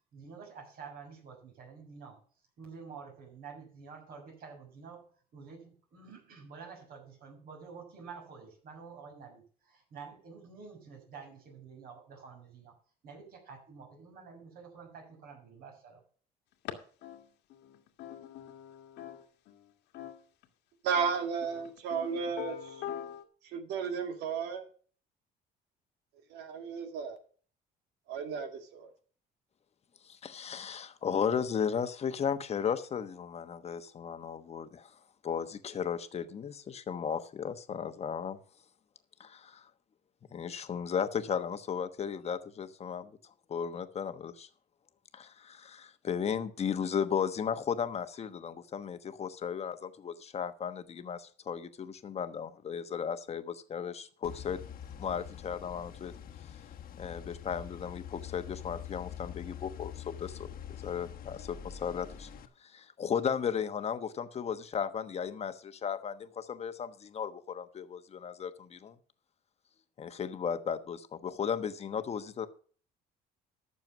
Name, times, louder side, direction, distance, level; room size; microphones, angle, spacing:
voice 1, 0.1-2.2 2.6-12.7 13.0-16.0, right 5 dB, 65° right, 6.6 m, -49 dB
sound 1, 16.7-16.8 17.0-19.6 19.9-20.5 20.9-23.2, left 10 dB, 85° left, 1.8 m, -43 dB
voice 2, 20.8-22.8 23.4-24.7 26.3-27.2 28.1-28.9, right 6 dB, 85° right, 2.2 m, -34 dB
voice 3, 30.0-35.0 35.2-38.4 39.2-39.7 40.3-44.5 45.1-54.6 55.0-56.1 57.0-60.4 60.8-62.3 62.6-69.0 70.0-72.5, left 7 dB, 40° left, 1.2 m, -35 dB
sound 2, 54.2-62.5, left 9 dB, 60° left, 1.4 m, -45 dB
12.5 x 6.9 x 6.1 m
cardioid pair, 110°, 17 cm